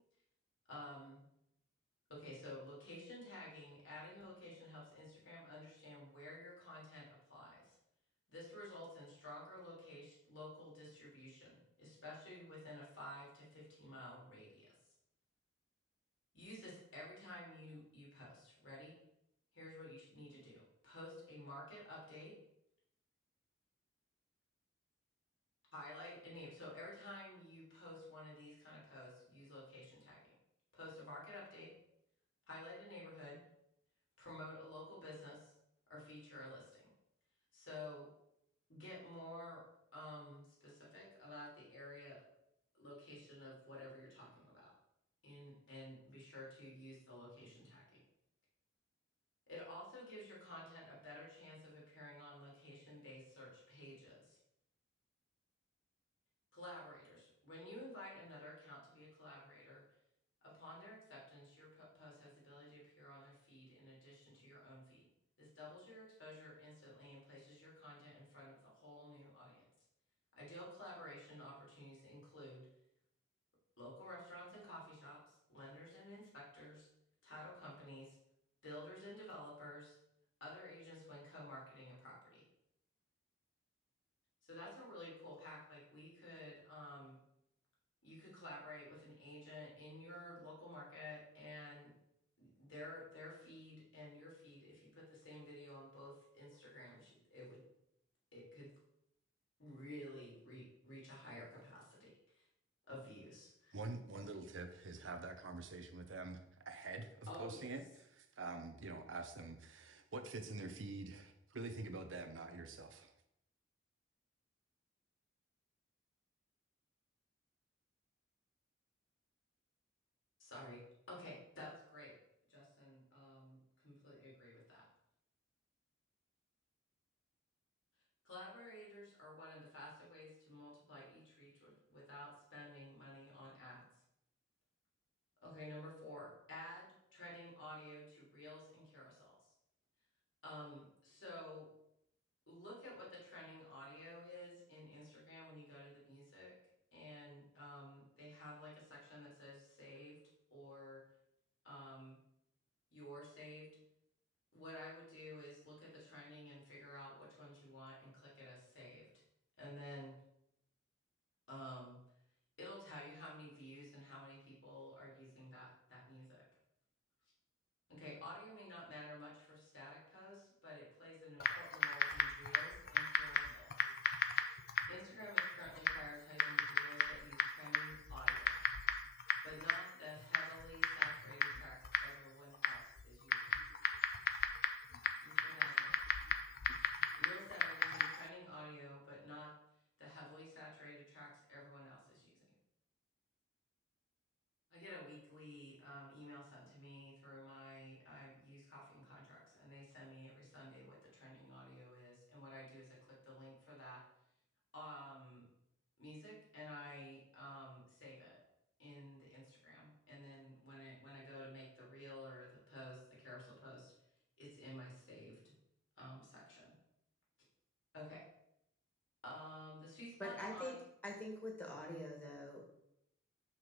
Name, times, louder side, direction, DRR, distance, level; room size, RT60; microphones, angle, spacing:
voice 1, 0.7-1.2 2.1-7.8 8.3-14.8 16.3-18.9 19.5-22.3 25.7-30.2 30.7-31.7 32.5-33.4 34.2-35.5 35.9-36.8 37.5-38.1 38.7-39.6 39.9-42.2 42.7-44.7 45.2-48.0 49.5-54.4 56.5-59.8 60.4-65.1 65.4-69.6 70.4-72.7 73.8-76.9 77.2-78.2 78.6-79.9 80.4-82.4 84.4-87.2 88.0-91.9 92.4-97.6 98.3-98.7 99.6-102.5 102.9-103.8 107.3-107.7 120.4-120.8 121.1-122.1 122.5-124.9 128.2-133.8 135.4-139.4 140.4-141.7 142.5-146.6 146.9-150.2 150.5-151.0 151.6-152.2 152.9-153.7 154.5-159.1 159.6-160.1 161.5-162.0 162.6-166.4 167.9-174.0 174.9-178.6 179.4-183.4 185.2-186.0 187.2-189.5 190.0-192.4 194.7-204.0 204.7-205.4 206.0-208.4 208.8-213.9 214.4-215.5 216.0-216.7 217.9-218.3 219.2-220.8, left 1 dB, 90° left, -4 dB, 3.2 m, -53 dB
voice 2, 103.7-106.4 106.7-113.1, right 3 dB, 90° right, 7 dB, 0.9 m, -47 dB
Typing, 171.4-188.3, left 6 dB, 50° left, 0.5 m, -38 dB
voice 3, 220.2-220.7 221.0-222.6, left 1 dB, 10° left, -1 dB, 1.5 m, -45 dB
6.6 x 5.8 x 4.7 m, 0.78 s
head